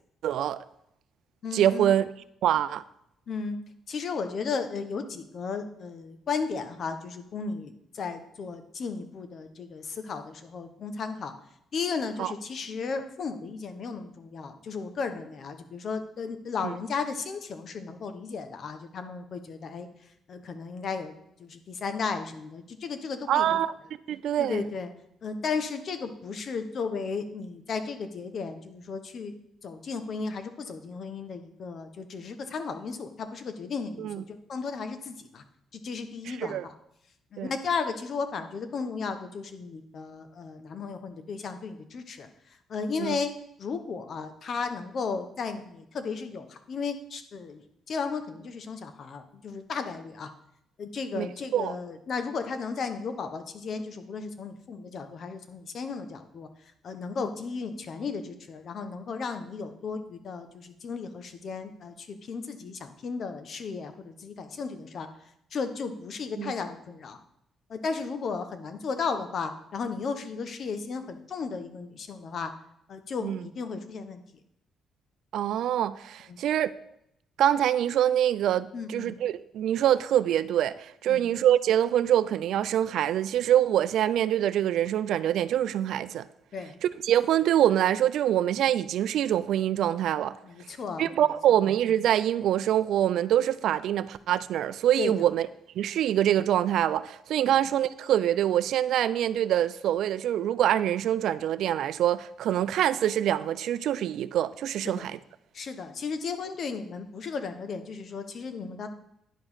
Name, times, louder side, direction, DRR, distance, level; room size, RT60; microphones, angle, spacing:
voice 1, 0.2-0.6 1.5-2.1 2.4-2.8 12.2-12.3 16.6-16.7 23.3-23.7 24.1-24.6 34.0-34.2 36.3-36.7 37.4-37.5 43.0-43.2 51.1-51.3 51.5-51.7 66.4-66.5 73.2-73.4 75.3-76.7 77.4-86.3 87.0-90.4 91.0-95.5 95.8-105.2, right 11 dB, 75° right, 15 dB, 0.4 m, -25 dB
voice 2, 1.4-2.0 3.3-3.6 3.9-11.3 11.7-19.9 20.3-21.1 21.4-23.6 24.4-24.9 25.2-29.3 29.6-35.4 35.7-36.7 37.3-42.3 42.7-43.3 43.6-50.3 50.8-56.5 56.8-65.1 65.5-67.2 67.7-72.5 72.9-74.2 76.3-76.4 78.7-79.2 81.1-81.3 86.5-86.8 90.4-91.1 95.0-95.3 104.8-105.1 105.5-108.9, left 5 dB, 55° left, 9 dB, 1.0 m, -34 dB
10.0 x 5.0 x 5.6 m, 0.76 s
cardioid pair, 90°, 0 cm